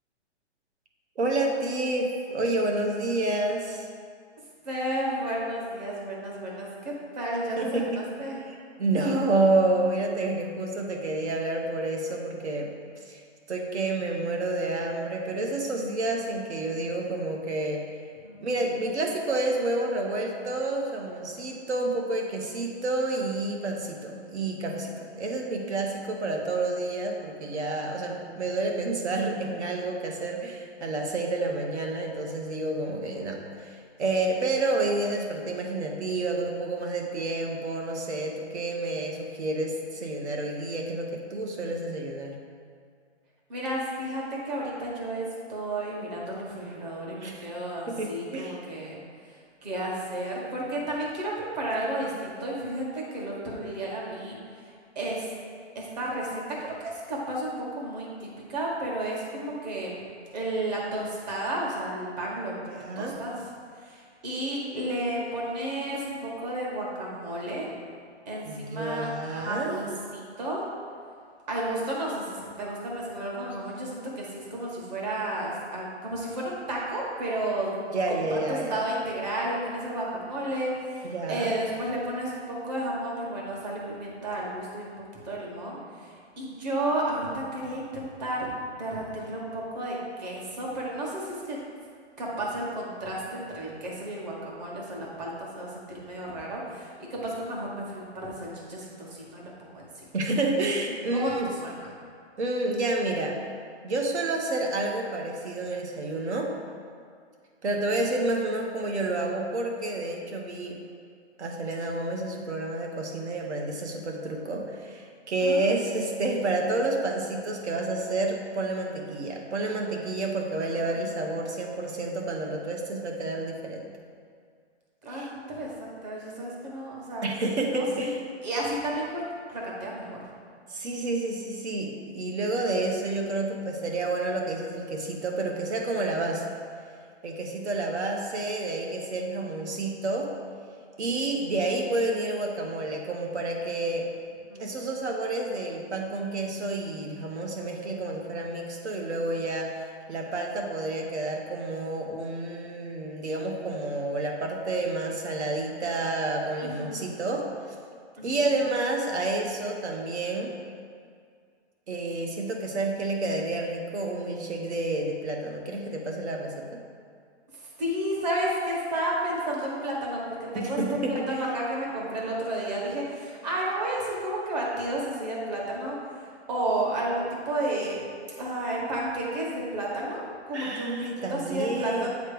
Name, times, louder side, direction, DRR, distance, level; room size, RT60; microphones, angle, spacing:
voice 1, 1.2-3.9 7.6-8.0 8.8-12.7 13.0-13.2 13.5-17.8 18.4-42.4 47.2-47.5 47.9-48.6 62.5-63.2 68.4-69.8 77.9-78.8 81.0-81.5 100.1-101.5 102.4-103.3 103.8-106.5 107.6-110.7 111.4-123.9 125.1-125.3 127.2-128.2 130.7-136.4 137.2-140.3 141.0-144.1 144.6-157.7 158.2-160.5 161.9-166.8 170.5-171.4 180.5-182.1, right 2 dB, 70° right, 1 dB, 1.2 m, -29 dB
voice 2, 4.6-8.4 18.2-18.5 43.5-49.0 49.3-54.7 54.9-55.3 55.7-60.0 60.3-63.4 63.8-67.7 68.2-70.6 71.5-77.8 78.1-88.5 88.8-91.6 92.2-100.1 101.1-101.3 101.6-101.9 115.4-115.7 120.9-121.2 125.0-127.3 127.7-128.1 128.4-129.2 129.5-130.2 144.5-144.8 156.6-157.1 158.2-158.5 167.5-176.0 176.2-178.0 178.4-182.1, right 1 dB, 40° right, -3 dB, 1.4 m, -32 dB
8.2 x 3.2 x 5.0 m, 2.1 s
hypercardioid pair, 165°, 34 cm